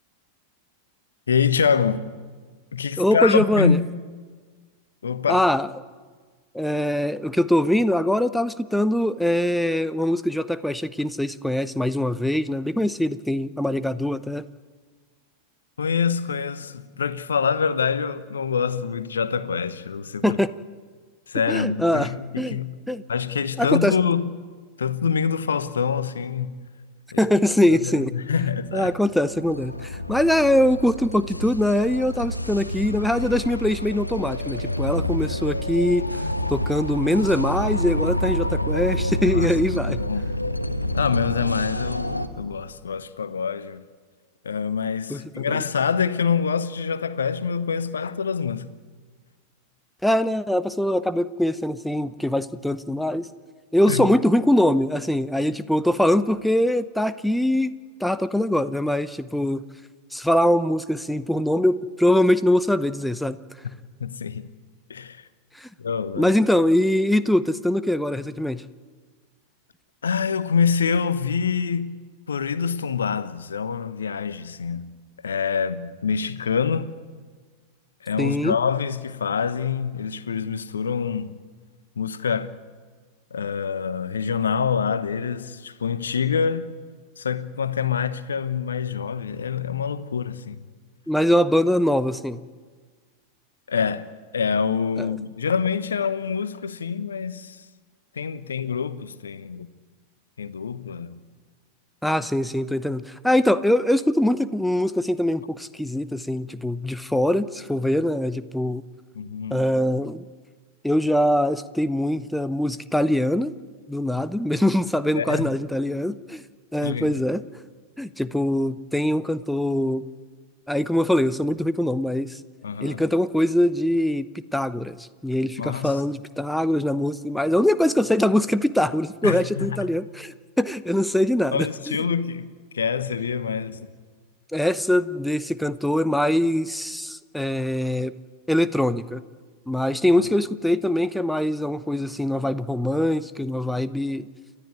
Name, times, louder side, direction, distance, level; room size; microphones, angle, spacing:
voice 1, 1.3-2.1 2.7-3.8 5.0-5.4 15.8-20.4 21.3-22.8 23.1-24.3 24.8-26.6 27.1-27.2 27.7-28.9 39.2-40.3 40.9-43.8 44.4-48.7 53.9-54.1 64.0-64.5 64.9-65.3 65.8-66.3 70.0-72.0 72.3-74.9 75.2-76.9 78.0-81.4 82.0-82.5 83.3-86.7 87.2-90.6 93.7-94.1 94.3-97.7 98.1-99.7 100.4-101.2 109.1-109.6 115.1-115.5 116.8-117.1 122.6-123.0 125.6-126.0 129.2-129.9 131.5-133.9 140.2-140.3, left 6 dB, 70° left, 1.0 m, -25 dB
voice 2, 3.0-3.8 5.3-5.7 6.5-14.4 20.2-20.5 21.5-22.1 22.4-22.6 22.9-23.0 23.6-23.9 27.2-28.1 28.7-36.1 36.5-40.0 45.1-45.2 45.5-45.6 50.0-53.3 53.7-59.6 60.1-63.4 65.6-65.7 66.2-68.6 78.2-78.6 91.1-92.4 95.0-95.1 102.0-108.8 109.5-110.2 110.8-113.5 113.9-116.4 116.7-117.4 118.0-120.0 120.7-122.4 122.8-124.3 124.5-125.0 125.2-132.0 134.5-138.2 138.5-139.2 139.7-144.3, left 1 dB, ahead, 0.8 m, -22 dB
sound 1, 28.4-42.3, left 1 dB, 85° left, 1.2 m, -28 dB
29.5 x 12.0 x 9.7 m
figure-of-eight pair, 90°, 0 cm